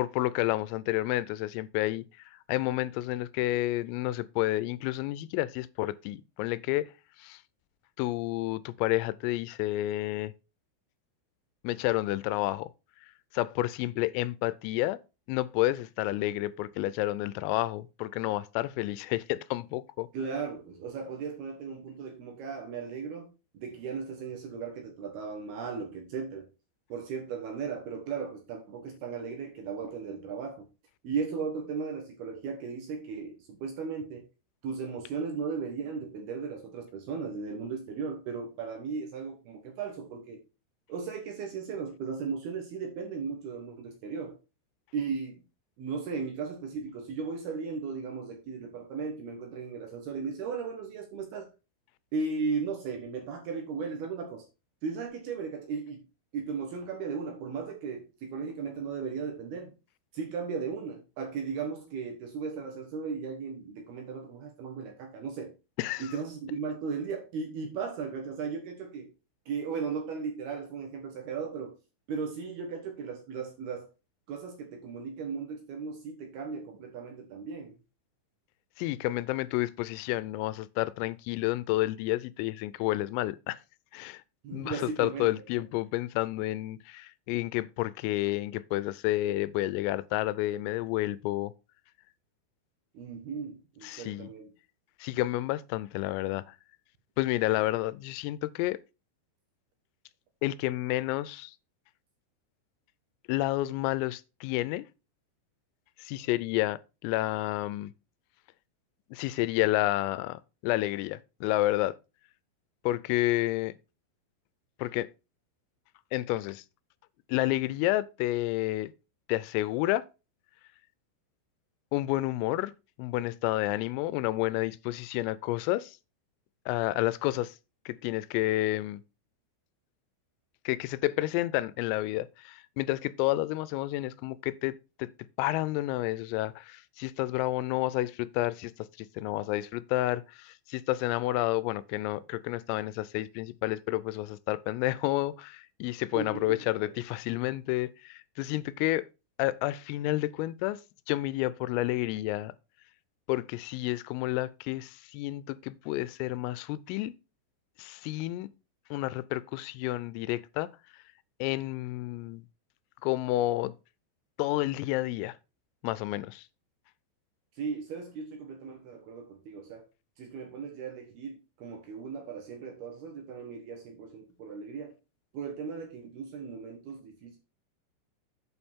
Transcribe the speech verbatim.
por, por lo que hablamos anteriormente, o sea, siempre hay, hay momentos en los que no se puede, incluso ni siquiera si es por ti. Ponle que tu, tu pareja te dice, me echaron del trabajo. O sea, por simple empatía, no puedes estar alegre porque la echaron del trabajo, porque no va a estar feliz ella tampoco. Claro, pues, o sea, podrías ponerte en un punto de como que ah, me alegro de que ya no estás en ese lugar que te trataban mal o que etcétera, por cierta manera, pero claro, pues tampoco es tan alegre que la boten del trabajo. Y esto va a otro tema de la psicología que dice que supuestamente tus emociones no deberían depender de las otras personas, del mundo exterior, pero para mí es algo como que falso, porque, o sea, hay que ser sinceros, pues las emociones sí dependen mucho del mundo exterior. Y no sé, en mi caso específico, si yo voy saliendo, digamos, de aquí del departamento y me encuentran en el ascensor y me dice, hola, buenos días, ¿cómo estás? Y no sé, me invento, ah, qué rico hueles, alguna cosa. Tú dices, ah, qué chévere, y, y, y tu emoción cambia de una, por más de que psicológicamente no debería depender, sí cambia de una, a que digamos que te subes al ascensor y alguien te comenta al otro, ah, este man huele a caca, no sé, y te vas a sentir mal todo el día, y, y pasa, ¿cachai? O sea, yo creo que, que, bueno, no tan literal, fue un ejemplo exagerado, pero, pero sí, yo creo que las, las, las cosas que te comunica el mundo externo sí te cambian completamente también. Sí, cambian también tu disposición, no vas a estar tranquilo en todo el día si te dicen que hueles mal. Vas a estar todo el Básicamente. tiempo pensando en, en qué, por qué, en qué puedes hacer, voy a llegar tarde, me devuelvo. Ujú, Sí, exactamente. sí cambian bastante, la verdad. Pues mira, la verdad, yo siento que el que menos lados malos tiene, sí sería la, mm, sí sería la, la alegría, la verdad. Porque, porque entonces, la alegría te, te asegura un buen humor, un buen estado de ánimo, una buena disposición a cosas, a, a las cosas que tienes que, que, que se te presentan en la vida. Mientras que todas las demás emociones como que te, te, te paran de una vez. O sea, si estás bravo no vas a disfrutar, si estás triste no vas a disfrutar, si estás enamorado, bueno, que no, creo que no estaba en esas seis principales, pero pues vas a estar pendejo y se pueden aprovechar de ti fácilmente. Entonces siento que a- al final de cuentas yo me iría por la alegría, porque sí es como la que siento que puede ser más útil sin una repercusión directa en como todo el día a día, más o menos. Sí, sabes que yo estoy completamente de acuerdo contigo. O sea, si es que me pones ya a elegir como que una para siempre de todas esas, yo también me iría cien por ciento por ciento por la alegría. Por el tema de que incluso en momentos difíciles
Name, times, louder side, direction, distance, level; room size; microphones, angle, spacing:
voice 1, 0.0-2.0 2.3-6.9 7.2-7.4 8.0-10.3 11.6-12.7 13.3-15.0 15.3-20.1 65.8-66.1 78.8-83.6 83.9-84.2 84.5-91.5 93.8-94.3 95.0-96.6 97.2-98.8 100.4-101.6 103.3-104.9 106.0-107.9 109.1-112.0 112.8-113.7 114.8-115.1 116.1-116.6 117.3-118.9 119.3-120.1 121.9-122.7 123.0-126.0 126.7-127.5 127.9-129.0 130.7-135.1 135.4-149.1 149.4-150.8 151.1-152.5 153.3-157.1 157.8-158.5 158.9-160.7 161.4-162.4 163.0-163.8 164.4-165.4 165.8-166.5, left 17 dB, 85° left, 3.2 m, -30 dB
voice 2, 20.1-26.5 26.9-30.7 31.0-34.3 34.6-40.4 40.9-44.4 44.9-45.4 45.8-51.5 52.1-54.4 54.8-56.0 56.3-59.7 60.1-65.5 66.0-69.1 69.5-71.8 72.1-73.9 74.3-77.8 84.4-85.3 85.5-85.6 92.9-94.5 146.1-146.6 167.6-169.8 170.2-174.9 175.3-177.4, right 5 dB, 65° right, 2.7 m, -36 dB
8.6 x 7.0 x 3.5 m
omnidirectional pair, 5.9 m